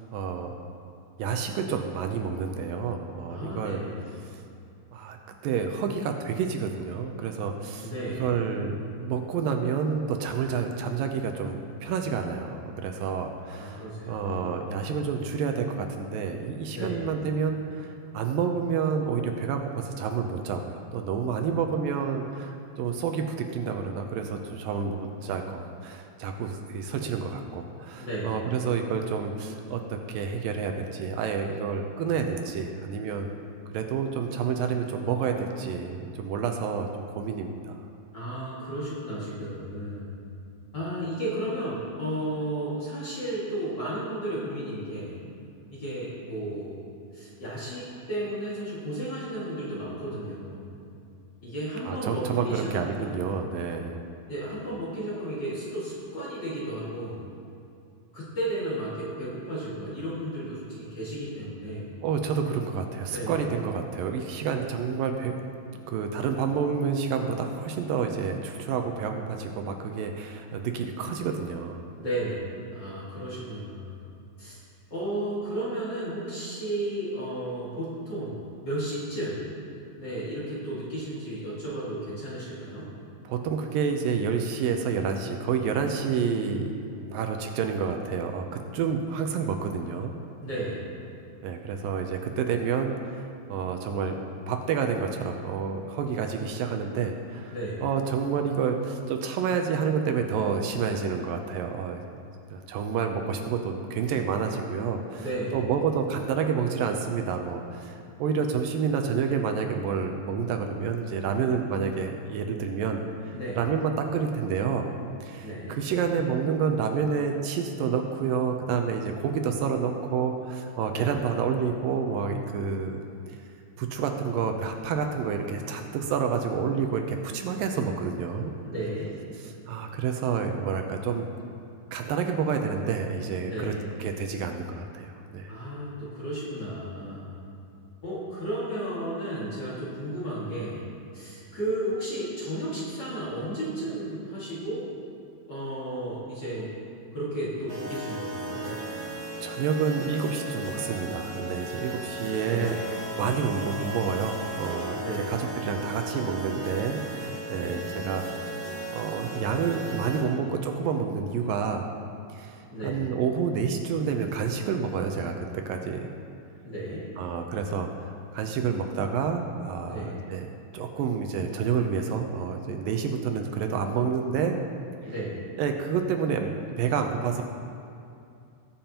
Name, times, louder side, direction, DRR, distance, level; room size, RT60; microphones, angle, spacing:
voice 1, 0.1-0.6 1.2-3.8 4.9-29.8 30.1-33.3 33.7-36.9 37.2-37.8 51.9-54.0 62.0-65.4 65.7-71.8 83.3-90.1 91.4-97.6 97.8-102.0 102.5-105.3 105.5-114.9 115.2-123.0 123.8-128.5 129.7-131.3 131.9-133.7 134.0-135.5 149.4-152.8 153.2-155.0 155.3-158.5 158.9-161.9 162.3-166.1 167.2-170.5 170.7-174.6 175.6-177.4, right 6 dB, 80° right, 4 dB, 2.3 m, -29 dB
voice 2, 3.3-4.1 7.8-8.3 13.5-14.5 16.7-17.1 28.0-28.4 38.1-40.1 40.7-45.2 45.7-46.8 47.1-50.7 51.4-53.2 54.3-57.2 58.1-61.9 63.1-63.5 72.0-74.1 74.4-74.6 74.9-78.4 78.6-79.4 80.0-82.9 90.4-90.8 97.5-97.9 105.2-105.6 113.3-113.7 115.4-115.8 120.9-121.1 128.6-129.1 133.4-133.8 135.5-137.4 138.0-140.9 141.1-144.9 145.5-146.7 147.1-148.7 152.4-152.9 154.9-155.4 157.5-157.8 162.7-163.1 166.6-167.1 169.8-170.2 175.0-175.4, right 1 dB, 35° left, -9 dB, 2.0 m, -33 dB
sound 1, 147.7-160.2, right 2 dB, 25° right, 1.0 m, -36 dB
20.5 x 7.0 x 2.9 m, 2.5 s
omnidirectional pair, 4.1 m